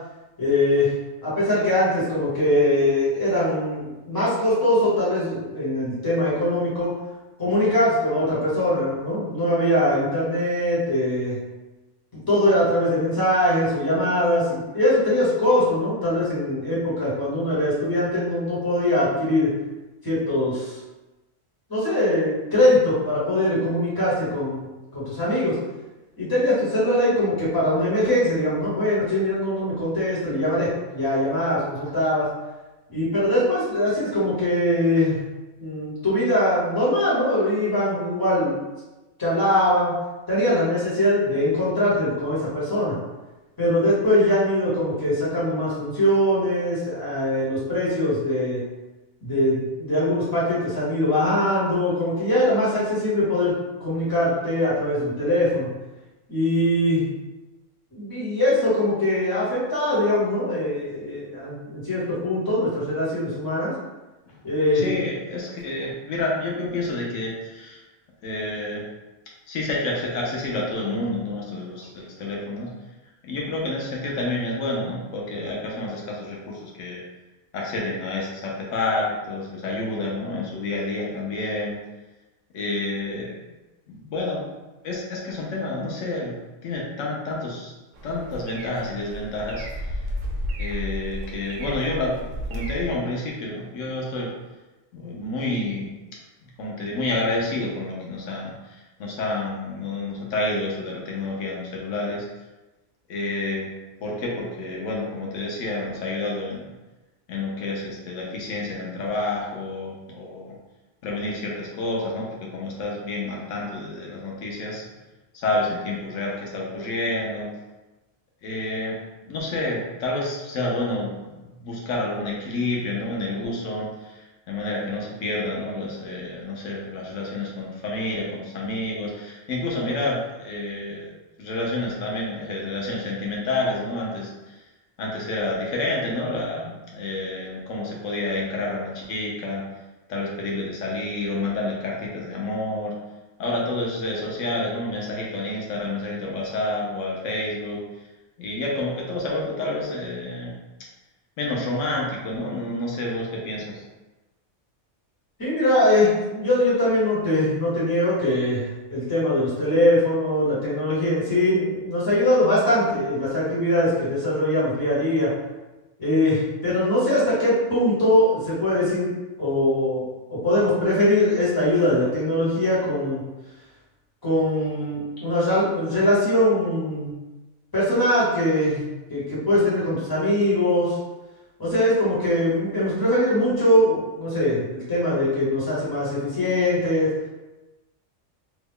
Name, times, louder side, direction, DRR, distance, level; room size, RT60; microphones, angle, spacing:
voice 1, 0.4-0.9 1.2-6.9 7.4-11.4 12.1-19.5 20.0-20.8 21.7-24.7 24.9-25.6 26.2-32.3 32.9-35.2 35.6-38.6 39.2-39.9 40.3-43.0 43.6-48.6 49.2-53.5 53.8-55.7 56.3-57.1 57.9-63.7 64.4-64.8 155.4-165.3 166.0-169.1 169.4-173.2 174.2-177.1 177.7-180.9 181.6-187.1, left 1 dB, 20° left, -9 dB, 1.2 m, -22 dB
voice 2, 64.7-67.8 68.2-68.8 69.5-72.7 73.3-77.0 77.5-81.8 82.5-83.3 83.9-84.5 84.8-86.3 86.6-87.7 88.0-90.0 90.6-94.3 94.9-95.9 96.4-102.3 103.1-103.7 104.0-106.7 107.3-110.6 111.0-114.9 115.3-117.5 118.4-119.0 119.3-131.1 131.4-134.6 135.0-139.6 140.1-142.9 143.4-148.1 148.4-150.5 151.4-153.8, left 2 dB, 90° left, -2 dB, 1.1 m, -29 dB
sound 1, 87.9-92.9, equal, 90° right, 1.0 m, -32 dB
3.0 x 2.3 x 3.5 m, 1.1 s
omnidirectional pair, 1.3 m